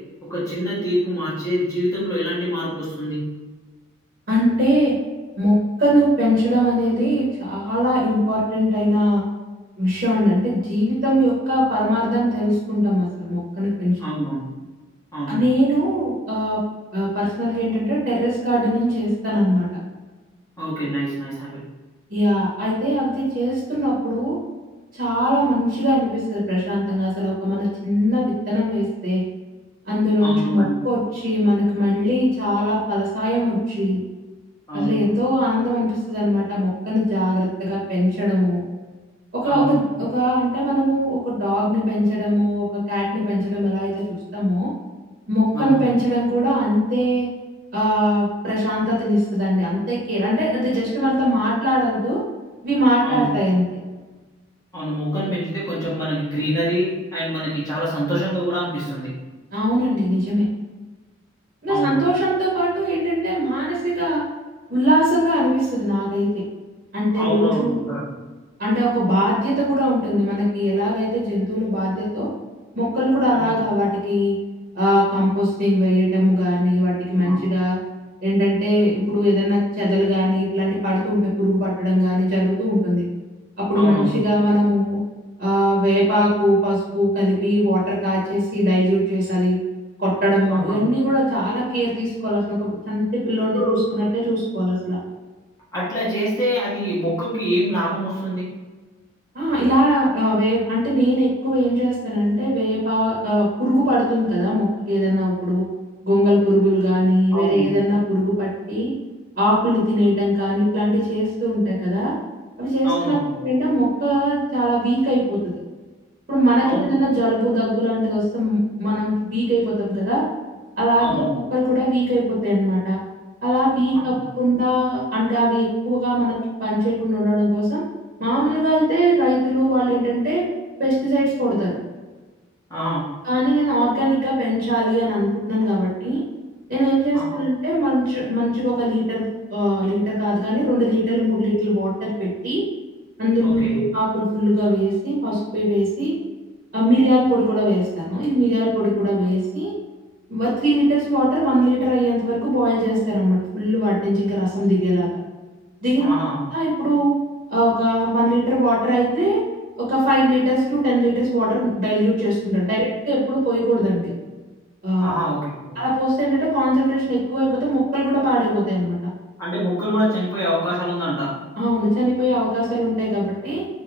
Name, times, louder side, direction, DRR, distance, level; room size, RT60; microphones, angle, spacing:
voice 1, 0.2-3.3 14.0-14.4 15.1-15.4 20.6-21.6 30.2-30.8 34.7-35.0 39.4-39.9 45.5-45.8 53.0-53.3 54.7-59.1 61.7-62.1 67.1-68.0 73.3-73.4 77.2-77.4 83.7-84.2 90.5-90.8 93.5-93.9 95.7-98.5 107.3-107.7 112.8-113.2 116.6-116.9 121.0-121.3 124.1-124.2 132.7-133.1 137.1-137.4 143.4-143.8 156.0-156.4 165.0-165.8 169.4-171.4, equal, 15° left, -8 dB, 1.4 m, -25 dB
voice 2, 4.3-4.9 5.4-9.2 9.8-14.0 15.3-16.6 16.9-19.7 22.1-24.4 24.9-29.2 29.8-34.0 34.7-38.6 39.3-44.7 45.3-47.3 47.7-52.2 52.6-53.6 59.5-60.5 61.6-64.2 64.7-66.3 66.9-67.8 68.6-72.3 72.7-74.4 74.7-77.8 78.2-83.0 83.6-85.0 85.4-89.6 90.0-95.0 99.3-105.6 106.0-108.9 109.3-112.1 112.6-115.5 116.3-120.2 120.8-123.0 123.4-127.8 128.2-130.5 130.8-131.7 133.2-136.2 136.7-139.2 139.5-142.6 143.2-146.1 146.7-149.7 150.3-155.1 155.8-156.1 156.5-157.1 157.5-159.4 159.8-164.1 164.8-165.1 165.7-169.1 171.6-173.6, equal, 50° right, -7 dB, 1.2 m, -20 dB
3.4 x 3.0 x 3.4 m, 1.3 s
head